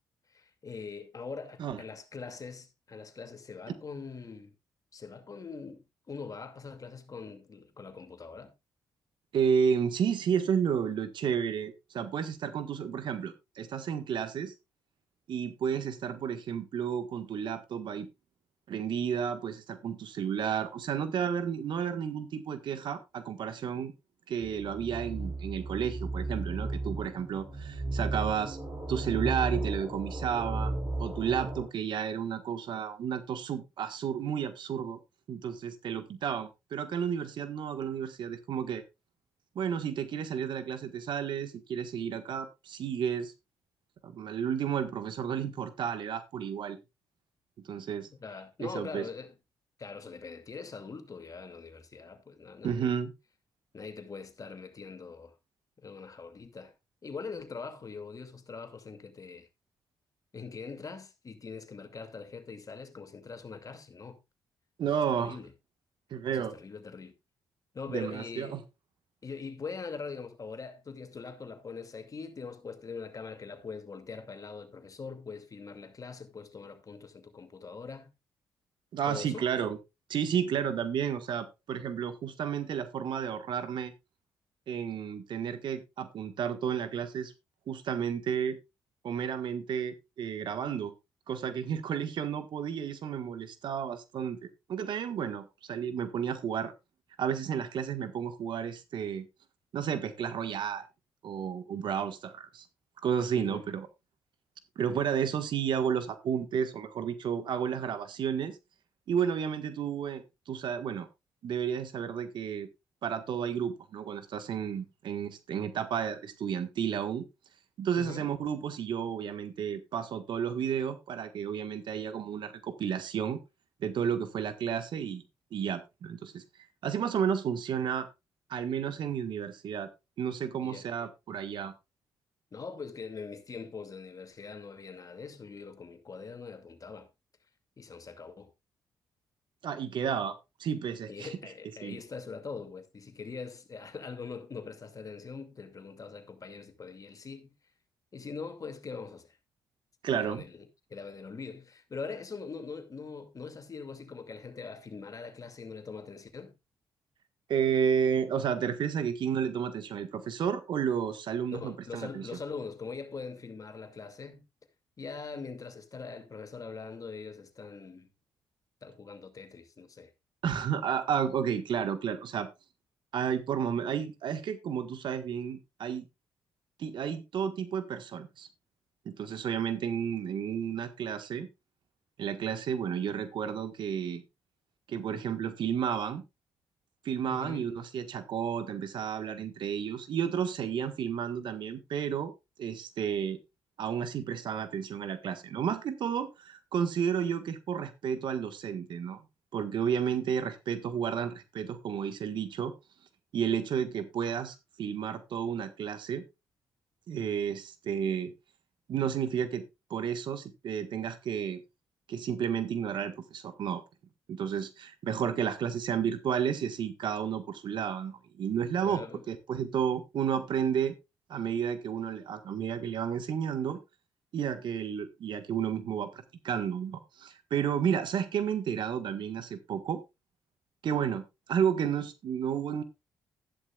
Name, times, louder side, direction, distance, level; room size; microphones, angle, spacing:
voice 1, 0.3-4.5 4.9-8.5 48.2-49.3 49.8-52.9 53.7-55.3 55.8-56.7 57.0-59.5 60.3-64.2 64.8-65.5 66.3-67.1 67.7-68.5 69.2-78.1 79.0-79.5 103.4-103.7 118.0-118.3 130.6-130.9 132.5-137.1 137.8-138.5 141.1-147.5 148.1-149.4 150.1-150.6 150.9-156.5 161.5-164.4 165.0-168.1 168.8-170.1 187.3-187.7 218.8-219.2, left 5 dB, 45° left, 2.4 m, -42 dB
voice 2, 9.3-14.5 15.3-18.1 18.7-23.9 24.3-28.6 28.9-35.0 35.3-38.8 39.5-43.3 44.0-46.8 47.6-48.1 48.6-49.0 52.6-53.1 64.8-65.4 66.1-66.6 67.9-68.6 78.9-79.8 80.1-83.9 84.7-87.3 87.7-88.6 89.0-90.9 91.3-96.7 97.2-99.3 99.7-100.8 101.2-102.7 103.0-103.9 104.8-108.6 109.1-111.1 111.4-112.7 113.0-117.2 117.8-123.4 123.8-125.2 125.5-126.4 126.8-128.1 128.5-129.9 130.2-131.7 139.6-141.5 141.8-142.0 150.0-150.4 157.5-162.3 170.4-172.5 173.1-176.0 176.8-178.5 179.0-181.5 182.2-184.2 184.9-186.2 187.0-192.3 192.6-193.4 193.8-199.2 199.5-202.7 203.3-206.2 207.1-208.3 208.9-209.6 209.9-211.6 212.1-213.8 214.3-221.0 221.3-223.8 224.3-230.0 230.8-232.8, right 8 dB, 70° right, 1.4 m, -32 dB
sound 1, 24.4-31.6, right 2 dB, 40° right, 5.1 m, -34 dB
13.0 x 11.0 x 2.4 m
supercardioid pair, 50°, 8 cm